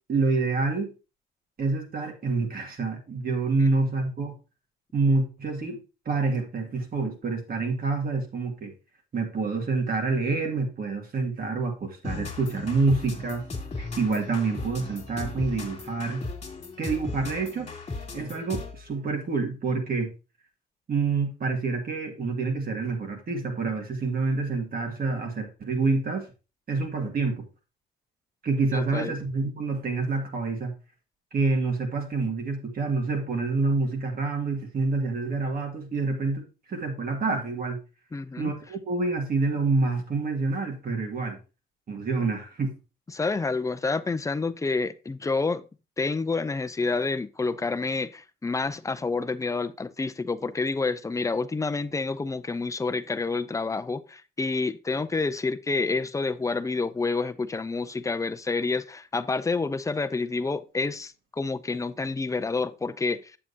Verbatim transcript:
Lo ideal es estar en mi casa. Yo no salgo mucho así para ejercer mis hobbies, pero estar en casa es como que me puedo sentar a leer, me puedo sentar o acostar a escuchar música. Igual también puedo sentarme y dibujar. Que dibujar, de hecho, es algo súper cool porque mm, pareciera que uno tiene que ser el mejor artista, pero a veces simplemente sentarse a hacer figuritas es un pasatiempo que quizás a Total. veces cuando tengas la cabeza que no sepas qué música escuchar, no sé, pones una música random y te sientas y haces garabatos y de repente se te fue la tarde, igual. Ujú. No es un joven así de lo más convencional, pero igual, funciona. ¿Sabes algo? Estaba pensando que yo tengo la necesidad de colocarme más a favor de mi lado artístico. ¿Por qué digo esto? Mira, últimamente tengo como que muy sobrecargado el trabajo y tengo que decir que esto de jugar videojuegos, escuchar música, ver series, aparte de volverse repetitivo, es como que no tan liberador porque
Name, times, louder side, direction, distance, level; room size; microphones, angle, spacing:
voice 1, 0.1-0.9 1.6-4.3 4.9-5.8 6.1-8.7 9.1-13.4 13.8-16.2 16.8-17.7 18.1-20.1 20.9-26.3 26.7-27.4 28.4-30.7 31.3-37.8 38.4-41.4 41.9-42.7, right 3 dB, 50° right, 2.2 m, -27 dB
sound 1, 12.0-18.9, left 3 dB, 35° left, 2.2 m, -37 dB
voice 2, 28.7-29.2 38.1-38.5 43.1-45.6 46.0-63.2, left 3 dB, 15° left, 0.5 m, -28 dB
7.6 x 7.5 x 2.8 m
cardioid pair, 90°, 20 cm